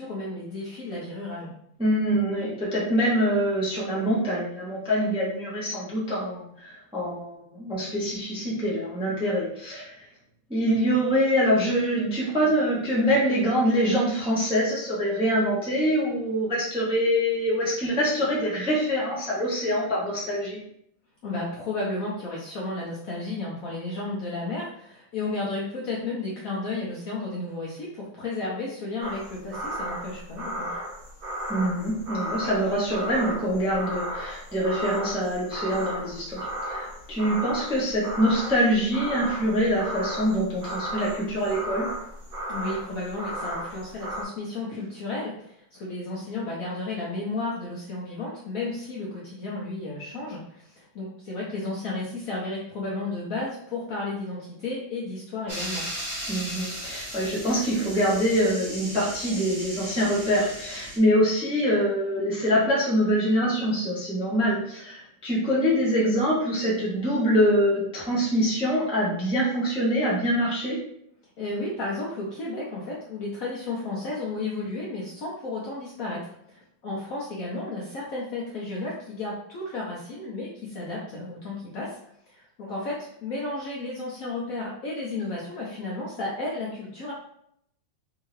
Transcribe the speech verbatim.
ou même les défis de la vie rurale. Mmh, oui, peut-être même, heu, sur la montagne. La montagne gagnerait sans doute en en en spécificité là, en intérêt. Il y aurait alors je tu crois, heu, que même les grandes légendes françaises seraient réinventées ou resteraient ou est-ce qu'il resterait des références à l'océan par nostalgie? Bah, probablement qu'il y aurait sûrement de la nostalgie, hein, pour les légendes de la mer, et on garderait peut-être même des clins d'œil à l'océan dans des nouveaux récits pour préserver ce lien avec le passé, ça n'empêche pas, je pense. Mmh mh. Ça me rassurerait moi qu'on garde, heu, des références à l'océan dans les histoires. Tu penses que cette nostalgie influerait la façon dont on transmet la culture à l'école? Oui, probablement, oui, ça influencerait la transmission culturelle, parce que les enseignants, bah, garderaient la mémoire de l'océan vivante, même si le quotidien, lui, heu, change. Donc c'est vrai que les anciens récits serviraient probablement de base pour parler d'identité et d'histoire également. Mmh mh. Ouais, je pense qu'il faut garder, heu, une partie des des anciens repères, mais aussi, heu, laisser la place aux nouvelles générations, c'est aussi normal. Tu connais des exemples où cette double, heu, transmission a bien fonctionné, a bien marché? Heu, oui, par exemple au Québec, en fait, où les traditions françaises ont évolué, mais sans pour autant disparaître. En France également, on a certaines fêtes régionales qui gardent toutes leurs racines, mais qui s'adaptent au temps qui passe. Donc en fait, mélanger les anciens repères et les innovations, bah, finalement, ça aide la culture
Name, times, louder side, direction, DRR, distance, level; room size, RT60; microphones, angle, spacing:
voice 1, 0.0-1.5 21.2-30.7 42.5-55.8 71.4-82.0 82.3-87.1, left 2 dB, 60° left, -5 dB, 0.9 m, -33 dB
voice 2, 1.8-9.9 10.5-20.6 31.5-41.9 56.3-70.8, equal, 5° right, -7 dB, 0.6 m, -24 dB
sound 1, 29.0-44.2, right 1 dB, 60° right, 1.1 m, -34 dB
sound 2, 55.5-61.0, equal, 35° right, 1.3 m, -36 dB
3.6 x 2.7 x 3.1 m, 0.72 s
omnidirectional pair, 2.1 m